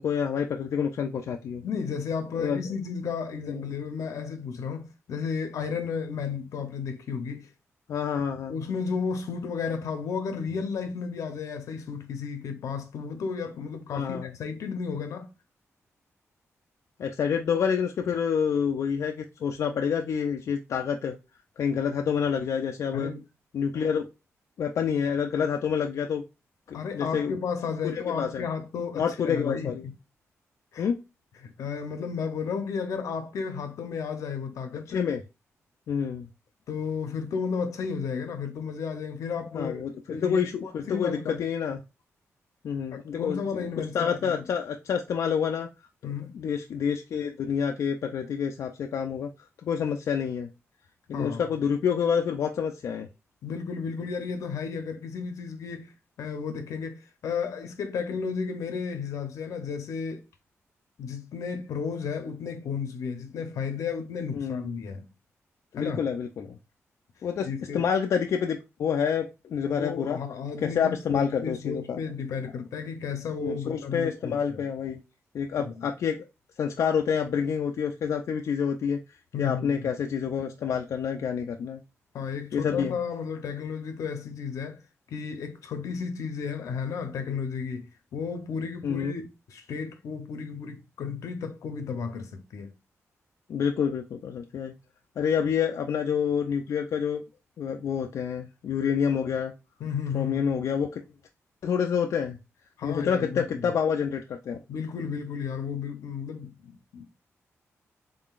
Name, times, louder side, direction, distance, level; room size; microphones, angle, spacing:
voice 1, 0.0-1.6 2.3-2.6 3.4-3.7 7.9-8.5 13.9-14.3 17.0-21.2 21.6-23.1 23.5-24.1 24.6-26.2 26.7-27.4 27.8-28.5 29.0-29.8 30.8-31.0 34.9-35.2 35.9-36.3 39.5-41.8 42.6-43.4 43.8-45.7 46.0-49.3 49.6-50.5 51.1-53.1 64.3-64.7 65.7-66.6 67.2-67.5 67.7-70.2 70.6-72.0 73.4-75.0 75.3-76.1 76.6-79.0 79.4-81.8 82.5-83.0 88.8-89.2 93.5-94.7 95.2-97.2 97.6-99.5 100.1-101.1 101.6-102.4 102.8-104.6, left 7 dB, 70° left, 0.4 m, -28 dB
voice 2, 1.6-7.5 8.5-15.3 22.9-23.2 26.7-29.9 30.7-30.9 31.4-35.1 36.7-41.4 42.9-44.4 46.0-46.3 51.1-51.5 53.4-55.9 56.2-60.2 61.0-65.1 65.8-66.0 67.4-67.9 69.7-74.7 75.6-75.7 79.3-79.9 82.1-84.8 85.1-92.7 99.8-100.4 102.8-103.7 104.7-107.0, left 6 dB, 90° left, 0.8 m, -33 dB
3.7 x 3.7 x 2.4 m
wide cardioid pair, 145°, 5 cm